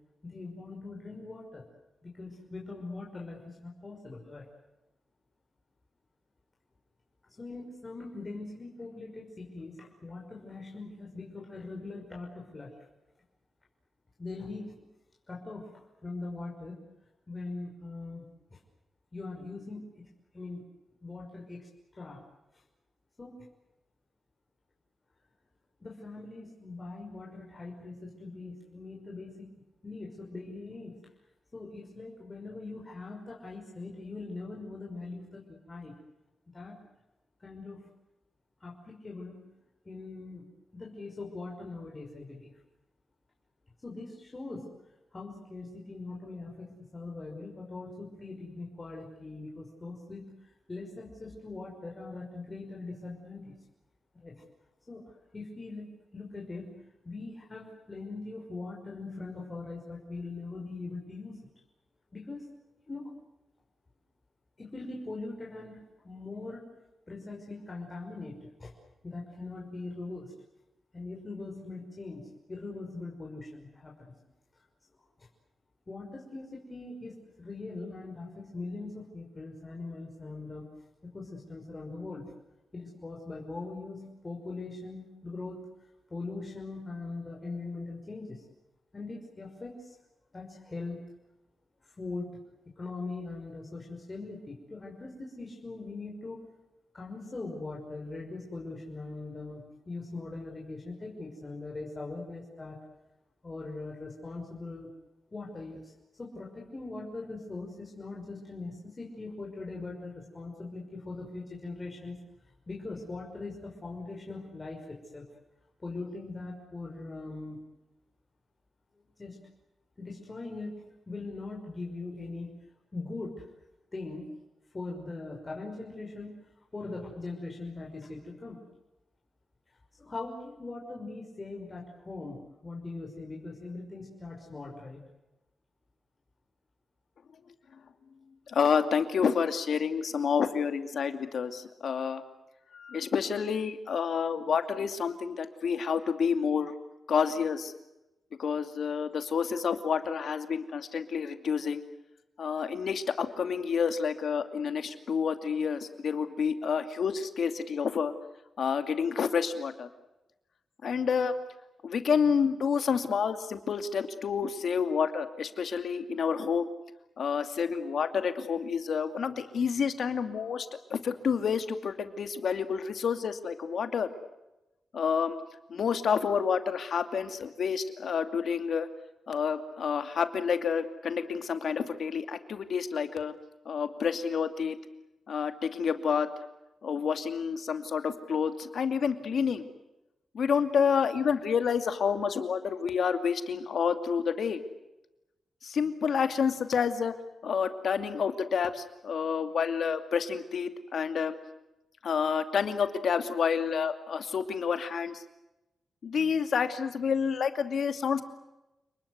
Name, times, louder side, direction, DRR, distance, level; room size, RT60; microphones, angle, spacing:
voice 1, 0.2-1.7 2.0-4.5 7.3-12.8 14.2-14.9 15.3-16.9 17.3-18.2 18.5-18.6 19.1-20.1 20.3-20.6 21.0-22.2 22.5-22.6 23.2-23.5 25.8-31.0 31.5-35.9 36.5-36.8 37.4-37.9 38.6-39.5 39.8-40.4 40.7-42.5 43.8-44.7 45.1-53.6 54.1-54.4 54.9-61.5 62.1-62.5 62.9-63.1 64.6-66.7 67.1-68.7 69.0-70.3 70.9-74.1 74.9-75.3 75.9-80.7 81.0-82.3 82.7-85.7 86.1-88.4 88.9-89.9 90.3-91.0 91.8-92.4 92.8-96.4 96.9-102.8 103.4-104.9 105.3-105.9 106.2-112.2 112.7-115.3 115.8-117.6 119.2-119.5 120.0-122.5 122.9-123.5 123.9-124.3 124.7-128.6 130.0-135.0, left 3 dB, 30° left, -1 dB, 5.9 m, -41 dB
voice 2, 138.5-142.2 142.7-146.7 147.1-147.7 148.4-151.8 152.4-158.1 158.6-159.9 160.8-161.3 161.8-166.6 167.2-174.1 174.9-175.4 175.7-178.9 179.3-183.3 183.7-184.8 185.3-186.3 186.8-189.6 190.3-194.6 195.6-197.1 197.4-201.3 202.0-205.2 206.0-208.2, left 6 dB, 75° left, 9 dB, 2.5 m, -29 dB
30.0 x 20.5 x 8.1 m, 0.95 s
cardioid pair, 90°, 0 cm